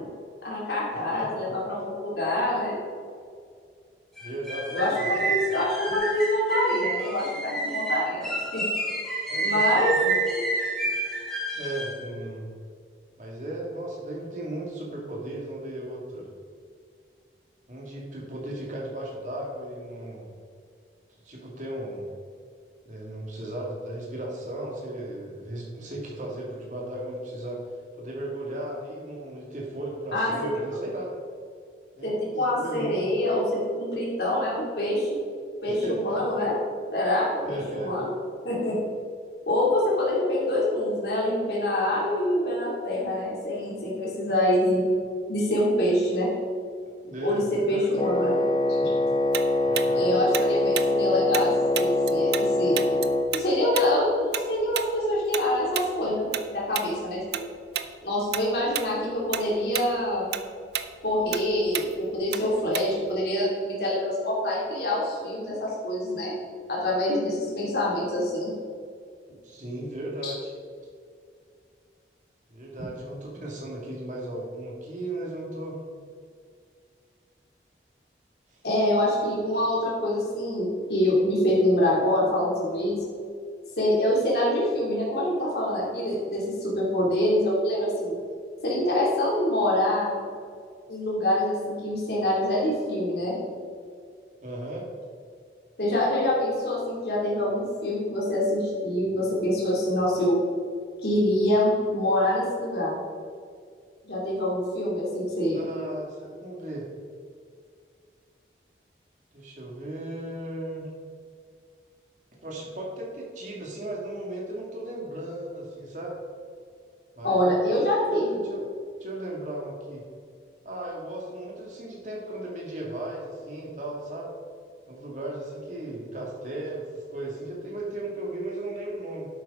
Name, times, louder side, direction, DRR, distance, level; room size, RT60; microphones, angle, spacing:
voice 1, 0.4-2.8 4.7-8.6 9.4-9.9 10.3-10.4 30.1-30.5 32.0-35.1 35.6-36.6 36.9-38.1 38.4-38.8 39.5-44.9 45.3-46.3 47.2-48.3 48.7-48.9 49.9-52.8 53.3-57.4 58.0-60.3 61.0-66.3 66.7-68.5 70.2-70.3 78.6-83.0 83.8-88.2 88.6-90.2 90.9-93.4 95.8-100.4 101.0-103.0 104.0-105.6 117.2-118.4, left 1 dB, 70° left, -6 dB, 2.7 m, -25 dB
voice 2, 0.9-1.3 4.2-5.4 9.3-10.1 11.6-12.5 13.2-16.3 17.7-20.3 21.2-22.1 22.8-27.6 28.0-31.1 32.0-33.0 35.7-36.5 37.4-37.9 47.0-47.9 48.2-48.3 49.6-50.1 69.4-70.5 72.5-75.8 78.5-78.6 94.4-94.9 105.5-106.9 109.3-110.9 112.4-116.2 117.2-118.7 119.0-120.0 120.6-124.3 124.9-129.3, right 1 dB, 45° right, -3 dB, 2.2 m, -36 dB
sound 1, 4.2-12.0, right 3 dB, 5° left, 1.7 m, -29 dB
Wind instrument woodwind instrument, 48.0-53.3, left 2 dB, 25° left, 0.4 m, -24 dB
Tick-tock, 49.3-52.5 52.8-57.5 57.7-58.0 58.3-58.9 59.2-63.2, right 9 dB, 70° right, 0.5 m, -32 dB
11.0 x 8.3 x 3.7 m, 2.2 s
head